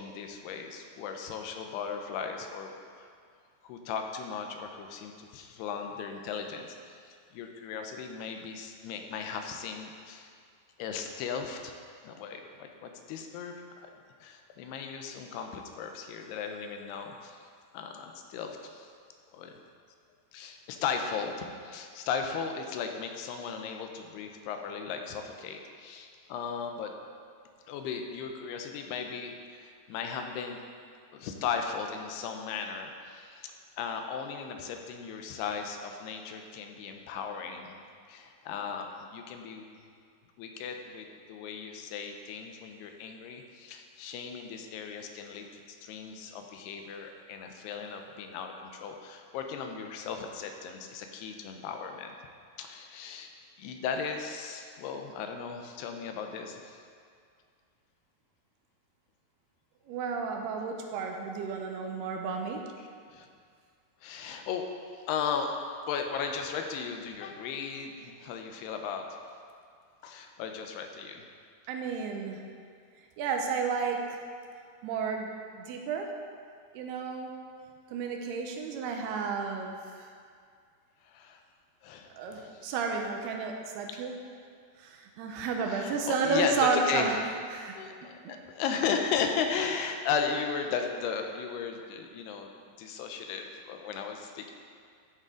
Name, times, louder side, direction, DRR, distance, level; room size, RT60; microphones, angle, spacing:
voice 1, 0.0-3.1 3.6-10.3 10.8-11.7 12.0-13.9 14.2-17.5 17.7-18.9 19.3-19.6 20.3-26.9 27.7-30.6 31.1-37.8 38.1-39.7 40.4-52.2 52.6-53.3 53.6-56.8 63.1-63.3 64.0-65.5 65.9-69.0 70.0-71.2 81.0-81.4 81.8-82.7 83.9-84.0 85.7-87.2 87.8-92.5 92.8-94.5, left 6 dB, 90° left, 4 dB, 2.8 m, -36 dB
voice 2, 59.9-62.6 71.7-72.4 73.2-74.1 74.8-75.3 75.6-76.1 76.7-77.3 77.9-79.8 82.1-84.1 84.8-87.1 87.5-87.8 88.2-88.3, right 4 dB, 90° right, 2 dB, 2.8 m, -31 dB
12.5 x 6.6 x 3.7 m, 2.2 s
omnidirectional pair, 4.6 m